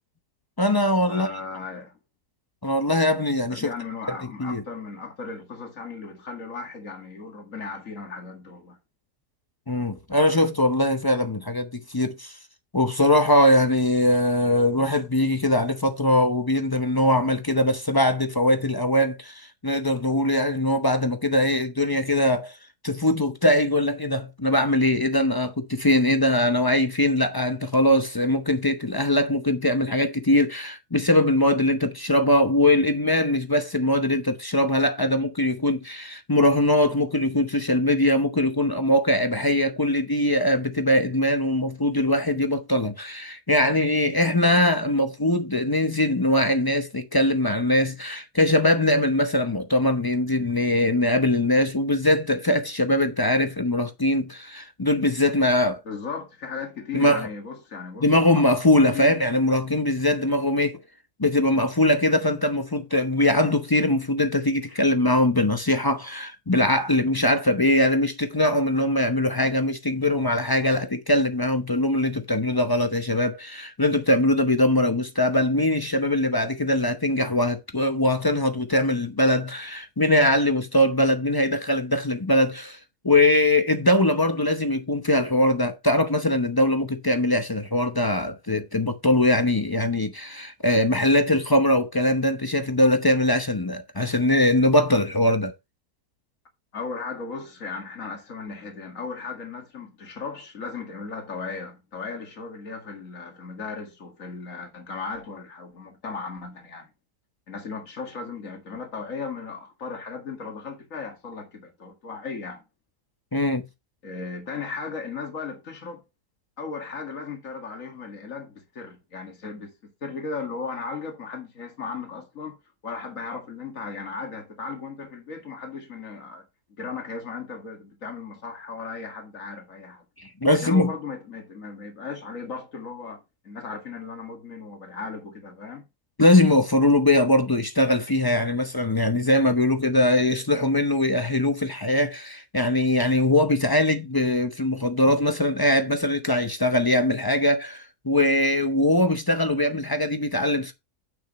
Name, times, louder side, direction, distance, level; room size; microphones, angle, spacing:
voice 1, 0.6-1.3 2.6-3.7 4.4-4.6 9.7-12.3 12.7-22.6 22.8-55.8 56.9-57.3 58.0-60.8 61.2-82.8 83.0-95.5 113.3-113.6 130.2-130.9 136.2-150.7, left 1 dB, 35° left, 0.3 m, -21 dB
voice 2, 1.1-2.0 3.5-8.8 55.9-58.3 58.9-59.3 96.7-106.9 107.5-112.6 114.0-116.0 116.6-122.6 122.8-126.5 126.8-130.0 130.5-133.2 133.4-135.9, left 4 dB, 50° left, 2.3 m, -36 dB
9.1 x 8.4 x 3.0 m
omnidirectional pair, 1.8 m